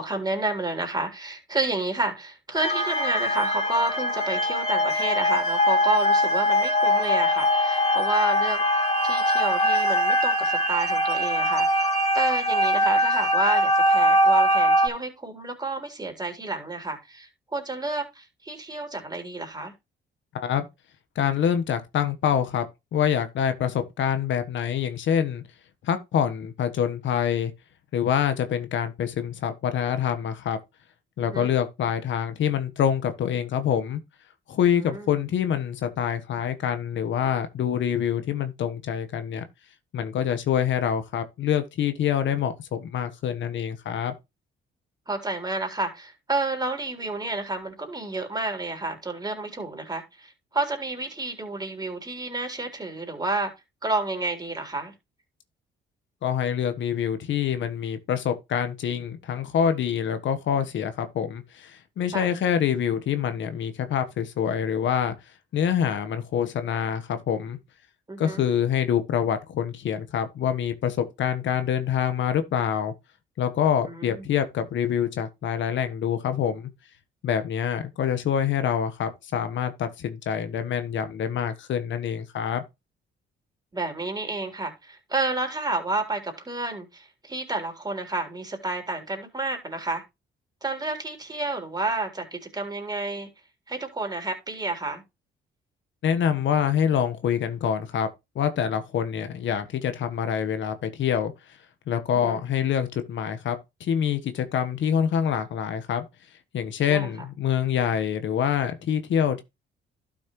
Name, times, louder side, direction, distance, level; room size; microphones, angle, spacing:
voice 1, 0.0-19.7 31.2-31.5 34.7-35.1 45.1-53.5 53.8-54.9 62.1-62.3 68.1-68.4 73.8-74.3 83.7-90.0 90.6-93.3 93.7-95.0 102.1-102.4 106.9-107.1, right 2 dB, 20° right, 3.8 m, -30 dB
sound 1, 2.6-14.9, equal, 30° left, 2.9 m, -22 dB
voice 2, 20.3-20.7 21.1-22.7 22.9-25.4 25.8-27.5 27.9-30.6 31.2-34.0 34.5-39.4 39.9-44.1 56.2-65.1 65.5-67.6 68.2-72.9 73.4-76.7 77.2-82.6 96.0-98.1 98.3-101.3 101.9-106.1 106.5-109.4, left 8 dB, 70° left, 1.3 m, -26 dB
12.0 x 6.3 x 3.2 m
cardioid pair, 90°, 20 cm